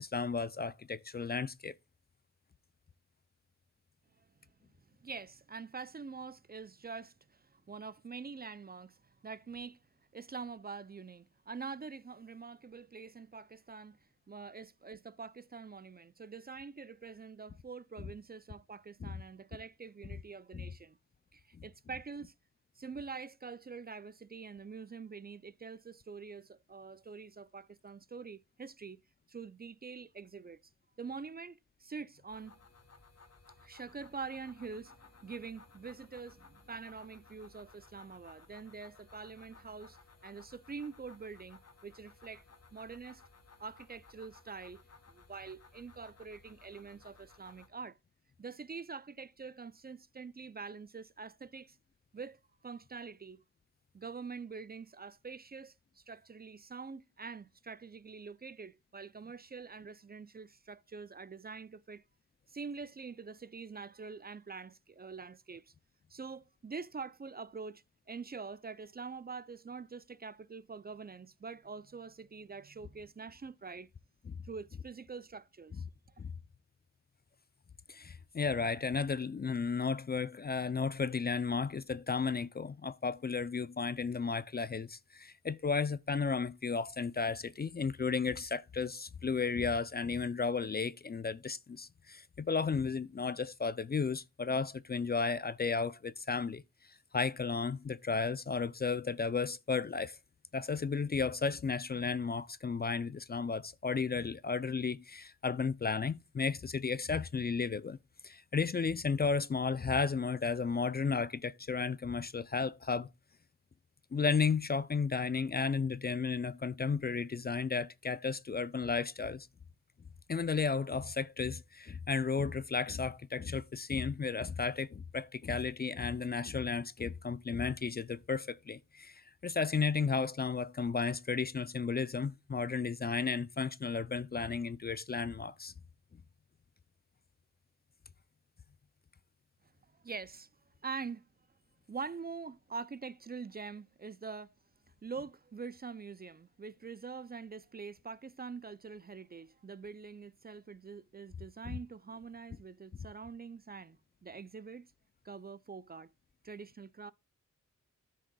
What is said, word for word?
Islamabad's architectural landscape. Yes, and Faisal Mosque is just one of many landmarks that make Islamabad unique. Another re- remarkable place in Pakistan uh, is, is the Pakistan Monument. So, designed to represent the four provinces of Pakistan and the collective unity of the nation. Its petals symbolize cultural diversity, and the museum beneath it tells the stories, uh, stories of Pakistan's story history through detailed exhibits. The monument sits on Shakarparian Hills, giving visitors panoramic views of Islamabad. Then there's the Parliament House and the Supreme Court building, which reflect modernist architectural style while incorporating elements of Islamic art. The city's architecture consistently balances aesthetics with functionality. Government buildings are spacious, structurally sound, and strategically located, while commercial and residential structures are designed to fit seamlessly into the city's natural and plant uh, landscapes. So, this thoughtful approach ensures that Islamabad is not just a capital for governance but also a city that showcases national pride through its physical structures. Yeah, right. Another noteworthy, uh, noteworthy landmark is the Damaneko, a popular viewpoint in the Markla Hills. It provides a panoramic view of the entire city, including its sectors, blue areas, and even Rawal Lake in the distance. People often visit not just for the views, but also to enjoy a day out with family, hike along the trails, or observe the diverse bird life. The accessibility of such natural landmarks combined with Islamabad's orderly, orderly urban planning makes the city exceptionally livable. Additionally, Centaurus Mall has emerged as a modern architecture and commercial hub, hub, blending shopping, dining, and entertainment in a contemporary design that caters to urban lifestyles. Even the layout of sectors and road reflects architectural precision, where aesthetic practicality and the natural landscape complement each other perfectly. It's fascinating how Islamabad combines traditional symbolism, modern design, and functional urban planning into its landmarks. Yes, and one more architectural gem is the Lok Virsa Museum, which preserves and displays Pakistan cultural heritage. The building itself is is designed to harmonize with its surroundings, and the exhibits cover folk art, traditional crafts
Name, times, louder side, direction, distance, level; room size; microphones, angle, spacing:
voice 1, 0.0-1.7 19.0-19.1 20.5-20.7 74.3-74.4 76.2-76.3 77.9-100.2 100.5-108.0 108.2-113.1 114.1-119.5 120.3-135.7 151.7-151.8, left 5 dB, 35° left, 0.4 m, -33 dB
voice 2, 5.0-9.8 10.1-14.0 14.3-21.0 21.3-22.3 22.8-29.0 29.3-30.6 31.0-32.6 33.6-42.4 42.7-43.2 43.6-44.8 45.1-48.0 48.4-51.8 52.1-53.4 53.9-62.0 62.5-65.7 66.1-73.9 74.4-75.9 139.9-140.5 140.8-141.3 141.9-144.5 144.9-154.9 155.2-156.1 156.4-157.1, right 5 dB, 30° right, 0.4 m, -45 dB
Air Duct Beat, 32.3-47.7, left 4 dB, 55° left, 1.4 m, -59 dB
12.5 x 6.4 x 2.2 m
wide cardioid pair, 80°, 30 cm